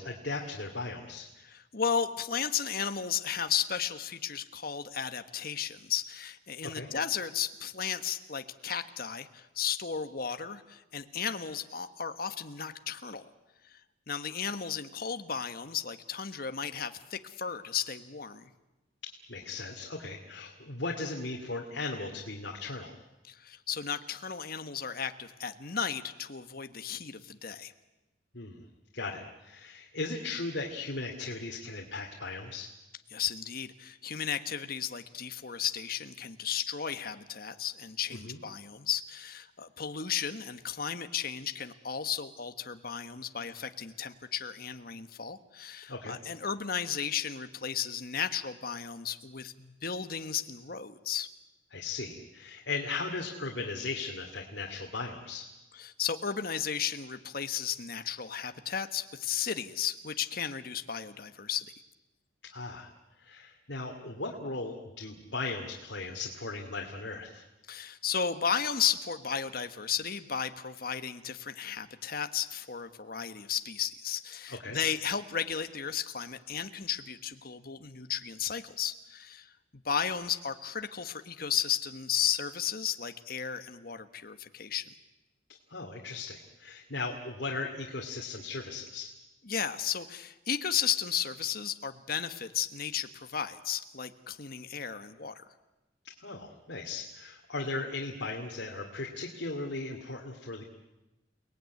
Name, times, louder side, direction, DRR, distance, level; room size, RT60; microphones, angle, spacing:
voice 1, 0.0-1.3 6.6-6.9 19.0-23.0 28.3-28.6 28.9-32.7 38.2-38.4 45.9-46.2 51.7-55.5 62.5-62.9 63.2-67.4 74.5-74.8 85.7-89.1 96.0-100.6, left 3 dB, 80° left, 1 dB, 2.6 m, -37 dB
voice 2, 1.4-13.3 13.7-13.8 14.1-18.5 23.3-27.7 33.1-51.3 55.7-61.6 67.7-84.9 89.4-95.4, left 7 dB, 55° left, 9 dB, 1.4 m, -34 dB
30.0 x 19.0 x 9.6 m, 1.0 s
head